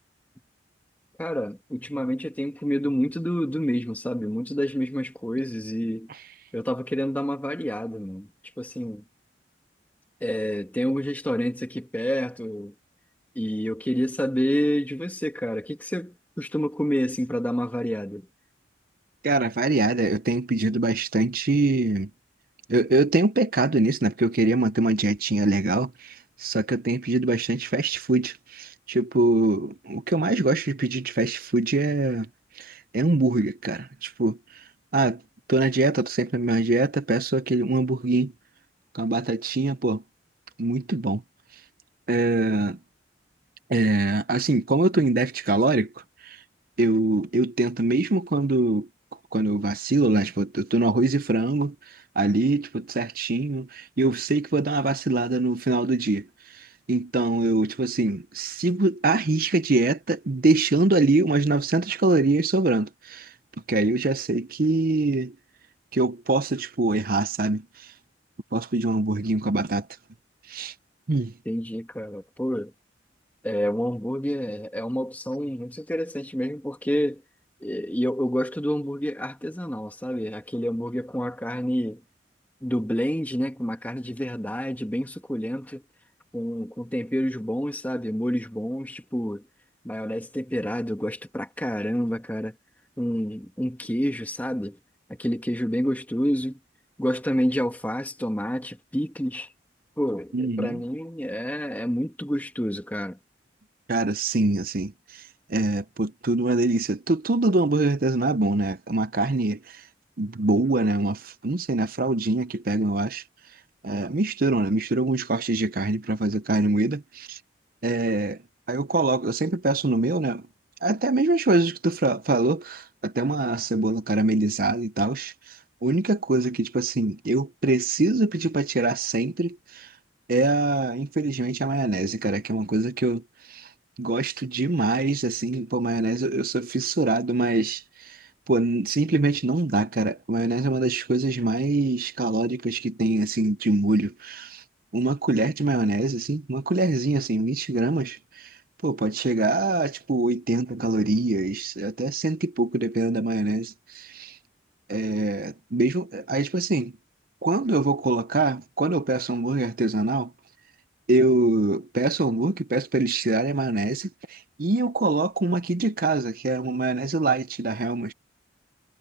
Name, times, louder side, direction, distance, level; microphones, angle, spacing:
voice 1, 1.2-6.1 6.5-8.3 8.6-9.0 10.2-12.7 13.4-18.3 71.5-72.7 73.4-77.2 77.6-82.0 82.6-85.8 86.3-89.4 89.8-92.5 93.0-94.8 95.1-96.6 97.0-99.5 100.0-103.2, equal, 10° left, 2.0 m, -28 dB
voice 2, 19.2-22.1 22.7-32.3 32.6-34.6 34.9-35.2 35.5-38.3 38.9-40.0 40.6-41.2 42.1-42.8 43.7-45.9 46.2-46.4 46.8-48.9 49.3-63.3 63.7-65.3 65.9-67.9 68.5-69.9 70.5-70.7 71.1-71.3 100.3-100.8 103.9-109.8 110.2-113.2 113.8-117.4 117.8-118.4 118.7-120.4 120.8-129.9 130.3-133.2 133.5-133.7 134.0-138.2 138.5-144.6 144.9-148.5 148.8-154.4 154.9-156.9 157.4-160.3 161.1-168.1, right 2 dB, 55° right, 0.7 m, -24 dB
head